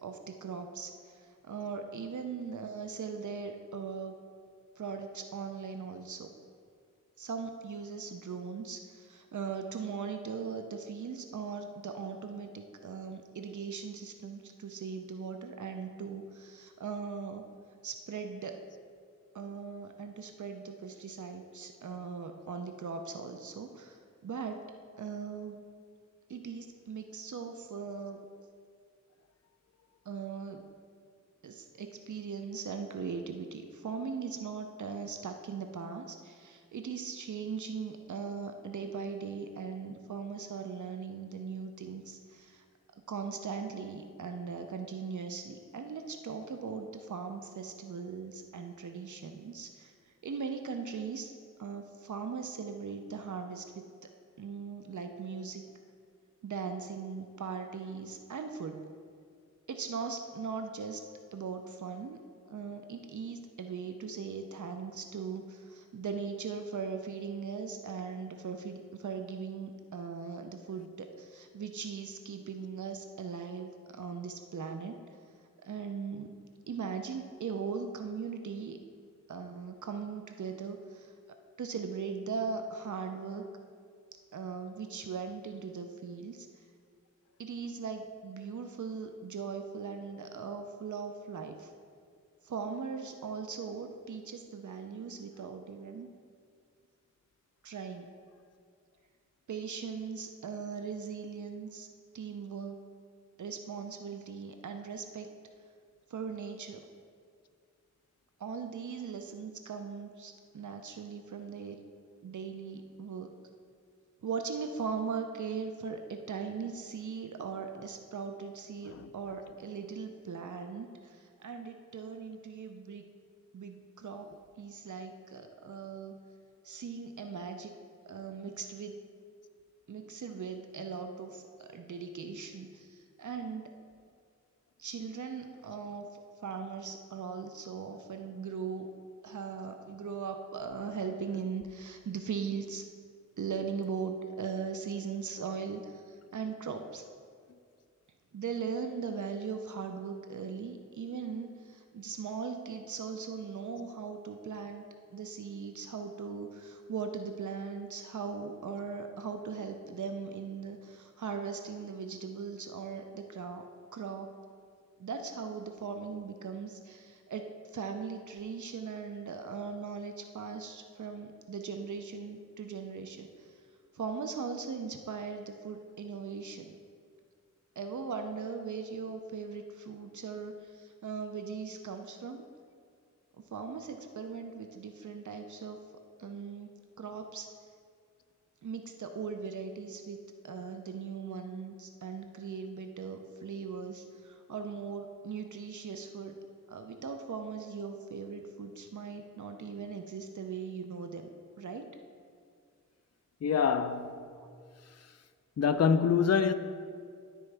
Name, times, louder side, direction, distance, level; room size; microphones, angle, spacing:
voice 1, 0.0-4.2 4.8-6.3 7.2-17.5 17.8-18.7 19.3-24.6 25.0-25.6 26.3-28.3 30.1-30.7 31.4-42.6 43.1-51.3 51.6-54.1 54.4-55.6 56.4-58.9 59.7-61.0 61.3-62.2 62.5-75.0 75.6-76.4 76.7-78.8 79.3-81.1 81.6-83.5 84.3-86.5 87.4-91.7 92.4-96.1 97.6-98.1 99.5-101.9 102.1-102.8 103.4-105.3 106.1-106.9 108.4-111.8 112.2-113.4 114.2-123.1 123.5-126.2 126.6-127.7 128.1-129.0 129.9-133.7 134.8-138.9 139.2-142.8 143.4-147.0 148.3-154.8 155.1-163.7 163.9-164.4 165.0-173.6 173.9-176.8 177.8-182.5 183.4-185.8 186.2-186.7 187.0-187.5 188.6-190.2 190.4-196.4 196.7-201.3 201.6-202.0, right 6 dB, 70° right, 0.5 m, -39 dB
voice 2, 203.4-204.2 205.6-206.5, left 6 dB, 55° left, 0.5 m, -25 dB
14.0 x 4.6 x 3.3 m
wide cardioid pair, 60°, 31 cm